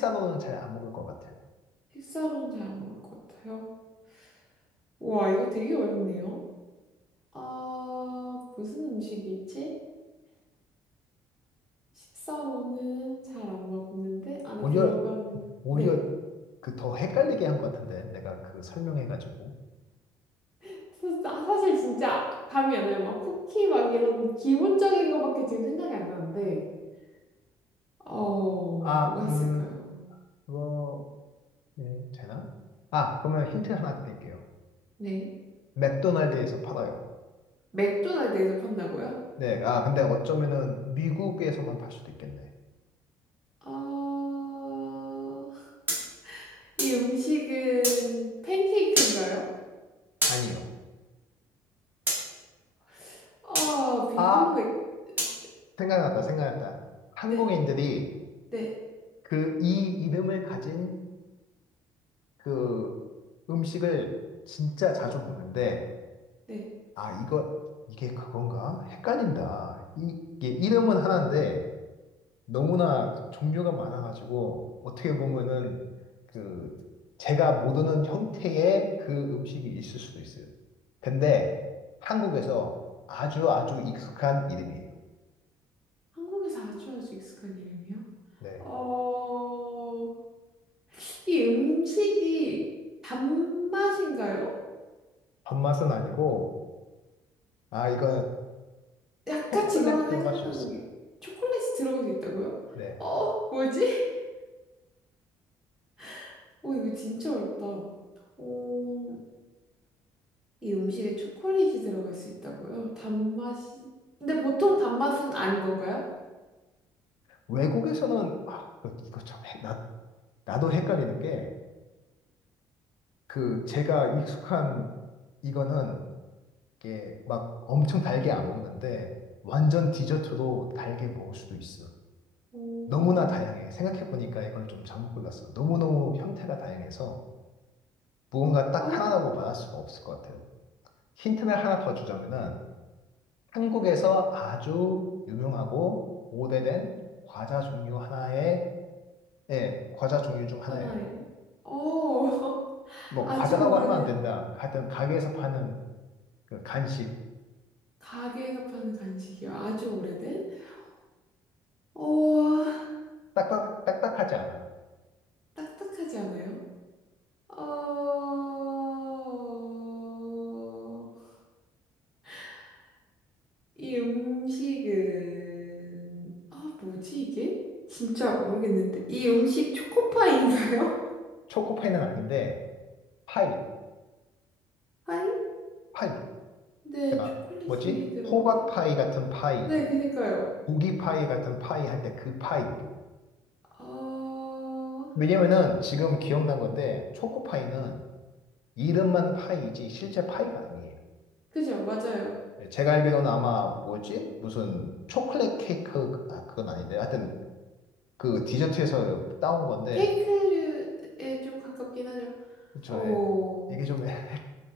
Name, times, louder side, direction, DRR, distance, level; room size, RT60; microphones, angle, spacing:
voice 1, 0.0-1.3 14.6-15.0 15.6-16.0 16.6-19.5 28.8-29.6 30.5-31.0 31.8-32.5 32.9-34.4 35.8-37.0 39.4-42.4 50.3-50.6 54.2-54.5 55.8-56.7 57.2-58.1 59.3-60.9 62.4-62.9 63.5-64.1 64.5-65.8 67.0-67.5 67.9-70.2 70.4-71.6 72.5-75.8 76.3-76.7 77.2-80.5 81.0-81.5 82.0-82.7 83.1-84.9 88.4-88.6 95.5-96.5 97.7-98.3 99.7-100.8 102.8-103.0 117.5-119.8 120.5-121.5 123.3-124.9 125.4-126.0 126.8-129.1 129.4-131.9 132.9-137.2 138.3-140.4 141.2-142.6 143.5-145.0 145.3-146.0 146.3-146.9 147.3-148.6 149.5-151.0 153.1-155.8 156.5-157.1 163.4-164.7 181.5-182.6 183.3-183.6 185.9-186.2 187.1-187.3 187.7-189.7 190.7-192.9 195.1-198.0 198.8-200.9 202.6-207.3 208.2-210.1 212.8-213.2 213.7-214.4, left 5 dB, 80° left, 6 dB, 0.5 m, -28 dB
voice 2, 2.1-2.9 3.4-3.7 4.2-4.3 5.0-6.4 7.3-9.7 12.3-15.5 15.7-15.9 20.6-26.6 28.1-29.3 29.6-30.0 35.0-35.3 37.7-39.2 43.6-45.7 46.2-49.4 52.9-54.6 57.3-57.4 58.5-58.7 66.5-66.7 86.2-88.0 88.6-90.1 90.9-92.6 93.0-94.5 99.3-100.8 101.2-102.5 103.0-104.2 106.0-106.4 106.6-107.8 108.4-109.2 110.6-113.8 114.2-116.0 132.5-133.3 138.8-139.1 150.7-151.2 151.6-152.6 152.9-154.1 158.0-160.9 161.9-162.9 165.6-166.6 167.6-171.1 172.2-172.7 173.8-177.5 177.9-180.9 185.1-185.4 186.8-187.2 187.5-188.5 189.7-190.5 193.8-195.1 201.5-202.4 209.9-210.9 211.2-212.3 212.9-213.8, equal, 5° right, -6 dB, 0.9 m, -29 dB
sound 1, 45.9-47.0 47.8-48.0 48.9-49.2 50.2-50.4 52.1-52.2 53.5-53.7 55.2-55.4, right 1 dB, 25° right, 1.2 m, -26 dB
4.0 x 4.0 x 2.5 m, 1.2 s
cardioid pair, 90°, 8 cm